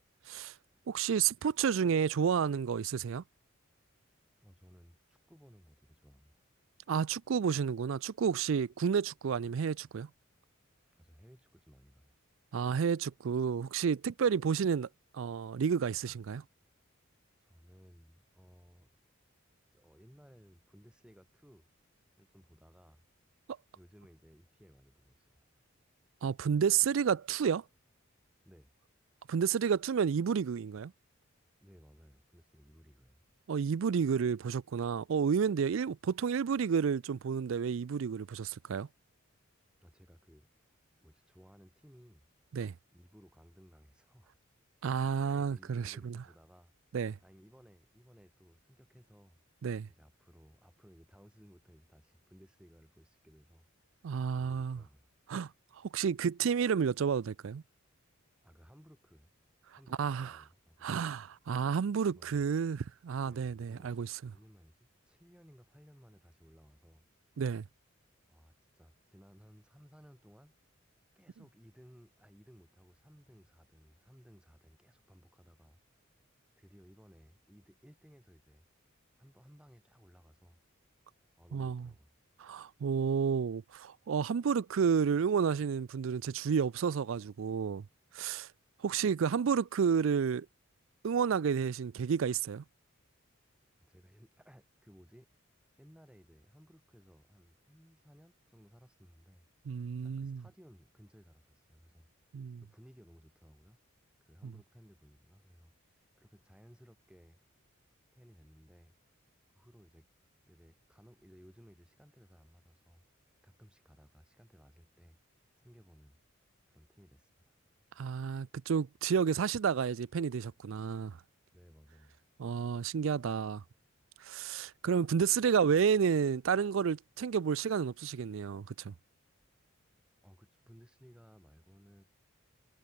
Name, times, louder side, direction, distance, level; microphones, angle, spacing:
voice 1, 0.9-3.2 6.9-10.1 12.5-14.9 15.1-16.4 26.2-27.6 29.3-30.9 33.5-38.9 42.5-42.7 44.8-46.1 46.9-47.2 49.6-49.9 54.0-54.8 55.3-55.5 55.9-57.6 60.0-60.3 60.8-64.1 67.4-67.6 81.5-81.9 82.4-87.8 88.1-88.5 88.8-90.5 91.0-92.6 99.7-100.4 102.3-102.6 118.0-121.2 122.4-123.6 124.2-128.9, right 6 dB, 70° right, 0.4 m, -31 dB
voice 2, 4.4-6.4 10.9-12.2 17.4-19.0 19.7-21.7 22.2-23.0 23.7-25.5 28.4-28.7 31.6-33.2 39.8-40.5 41.0-42.3 42.9-44.4 45.2-49.4 49.9-53.7 54.3-55.1 58.4-59.3 59.8-61.0 62.1-62.5 63.2-67.0 68.3-70.5 71.1-75.8 76.6-78.6 79.2-80.6 81.4-82.1 93.8-95.3 95.8-99.5 100.0-103.8 104.2-107.4 108.1-108.9 109.5-110.1 110.5-113.0 113.4-115.2 115.5-116.2 116.7-117.6 121.5-122.2 130.2-132.0, equal, 5° right, 6.7 m, -60 dB
head